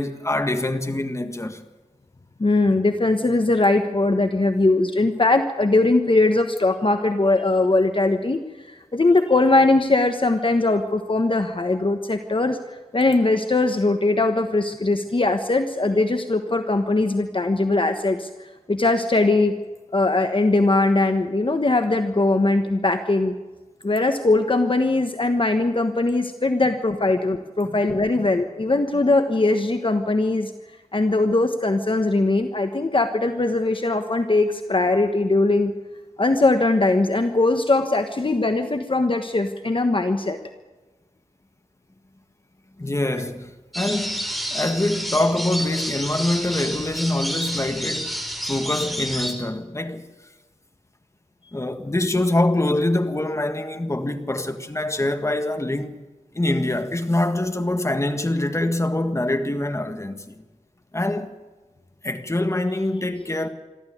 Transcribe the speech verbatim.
are defensive in nature. Hmm, defensive is the right word that you have used. In fact, uh, during periods of stock market vol- uh, volatility, I think the coal mining shares sometimes outperform the high growth sectors. When investors rotate out of risk, risky assets, uh, they just look for companies with tangible assets, which are steady uh, in demand, and you know they have that government backing. Whereas coal companies and mining companies fit that profile profile very well, even through the E S G companies and though those concerns remain, I think capital preservation often takes priority during uncertain times, and coal stocks actually benefit from that shift in a mindset. Yes, and as we talk about risk, environmental regulation always slighted focused investor. Like uh, this shows how closely the coal mining in public perception and share price are linked in India. It's not just about financial data; it's about narrative and urgency. And actual mining take care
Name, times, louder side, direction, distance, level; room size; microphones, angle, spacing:
voice 1, 0.0-1.6 27.6-27.8 42.8-44.2 44.5-48.1 48.5-50.0 51.5-56.0 56.3-60.4 60.9-61.3 62.0-63.5, left 1 dB, 20° left, 1.7 m, -24 dB
voice 2, 2.4-8.4 8.7-12.6 12.9-19.5 19.9-23.3 23.8-30.5 30.9-35.7 36.2-40.4, left 2 dB, 40° left, 1.3 m, -20 dB
sound 1, 43.7-49.3, equal, ahead, 4.9 m, -29 dB
24.0 x 14.0 x 9.4 m
wide cardioid pair, 80°, 13 cm